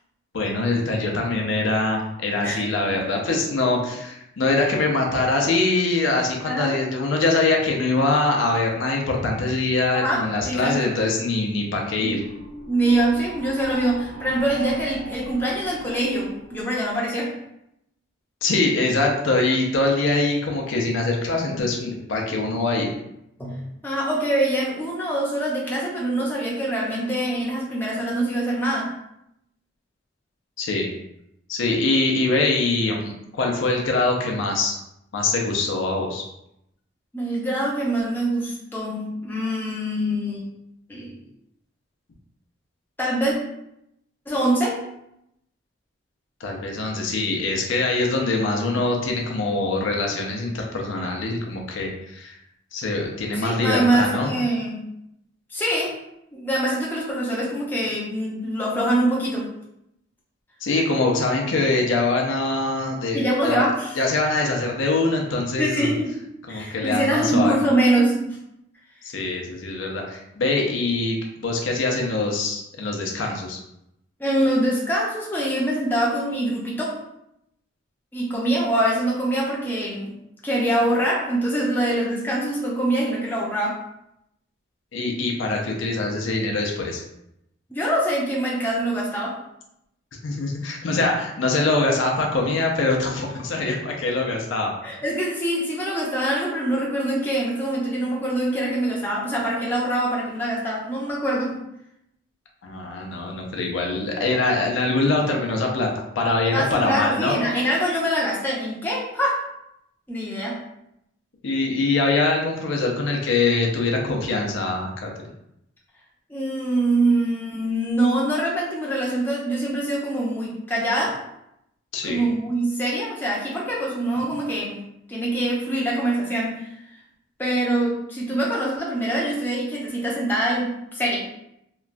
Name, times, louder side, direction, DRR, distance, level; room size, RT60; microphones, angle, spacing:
voice 1, 0.3-12.2 18.4-22.9 30.6-30.9 31.5-34.8 35.1-36.2 46.4-52.3 52.7-54.3 60.6-63.7 64.0-65.9 66.5-67.5 69.1-73.6 84.9-87.0 90.2-94.7 102.6-107.4 111.4-115.1 121.9-122.3, left 3 dB, 80° left, 0 dB, 0.5 m, -23 dB
voice 2, 6.4-6.7 9.9-10.9 12.0-12.2 12.7-17.3 23.4-28.9 37.1-40.5 40.9-41.1 43.0-43.3 44.3-44.8 53.4-54.9 55.5-55.9 56.3-59.5 63.1-64.0 65.6-66.1 66.5-68.4 74.2-77.0 78.1-80.1 80.4-83.8 87.7-89.4 94.8-101.6 106.5-109.5 110.1-110.6 116.3-121.2 122.1-126.7 127.4-131.2, right 1 dB, 10° left, -5 dB, 0.5 m, -24 dB
sound 1, 12.0-17.1, right 2 dB, 45° right, 0.4 m, -38 dB
2.9 x 2.3 x 2.4 m, 0.81 s
head